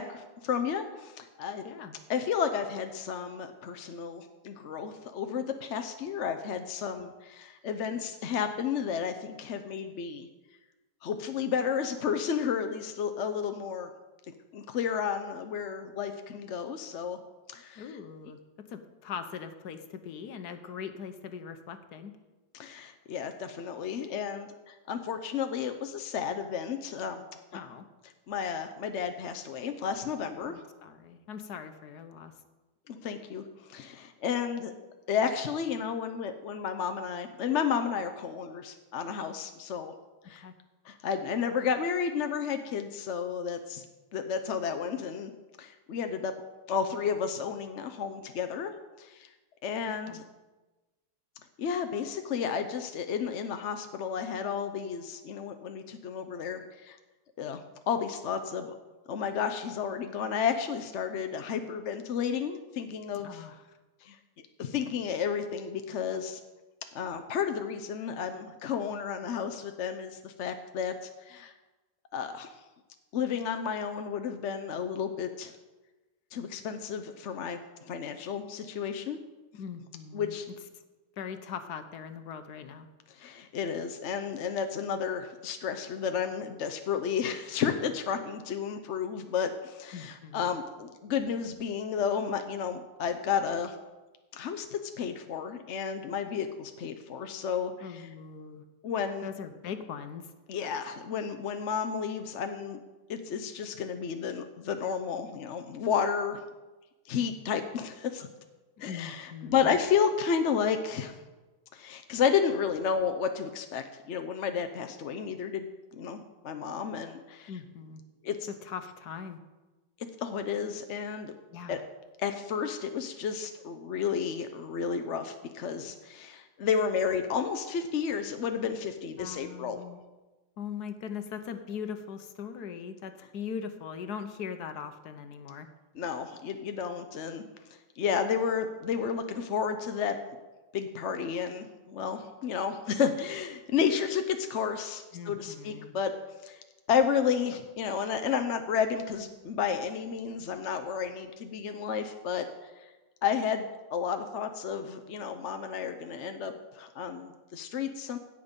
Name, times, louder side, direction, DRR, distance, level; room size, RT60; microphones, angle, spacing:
voice 1, 0.0-1.6 2.1-10.3 11.0-13.9 14.5-17.2 17.5-17.8 22.5-27.2 28.3-30.5 32.9-33.4 33.7-34.7 35.1-39.9 40.3-40.4 40.8-43.8 44.1-45.3 45.6-46.3 46.7-48.7 49.0-49.3 49.6-50.2 51.6-57.0 57.4-57.6 57.9-58.7 59.1-63.4 64.0-64.2 64.6-66.4 66.9-70.9 71.2-71.5 72.1-72.5 73.1-75.5 76.3-79.2 80.1-80.5 83.1-93.7 94.3-98.1 98.8-99.3 100.5-102.8 103.1-106.4 107.1-108.3 108.8-111.1 111.7-115.7 115.9-117.5 118.2-118.4 120.2-121.3 121.7-121.8 122.2-129.8 136.0-137.4 138.0-140.2 140.7-146.1 146.4-146.6 146.9-152.7 153.2-158.2, left 7 dB, 60° left, 7 dB, 0.8 m, -32 dB
voice 2, 1.6-2.0 17.8-22.1 27.5-27.9 30.5-32.3 40.4-40.5 50.1-50.2 63.1-63.8 79.5-80.4 81.2-82.9 89.9-90.5 97.8-98.6 99.2-100.3 108.8-109.8 117.5-118.0 118.5-119.4 121.5-121.8 129.2-130.0 130.6-135.7 145.1-145.9, left 7 dB, 75° left, 9 dB, 1.4 m, -41 dB
16.5 x 6.5 x 5.2 m, 1.2 s
omnidirectional pair, 1.7 m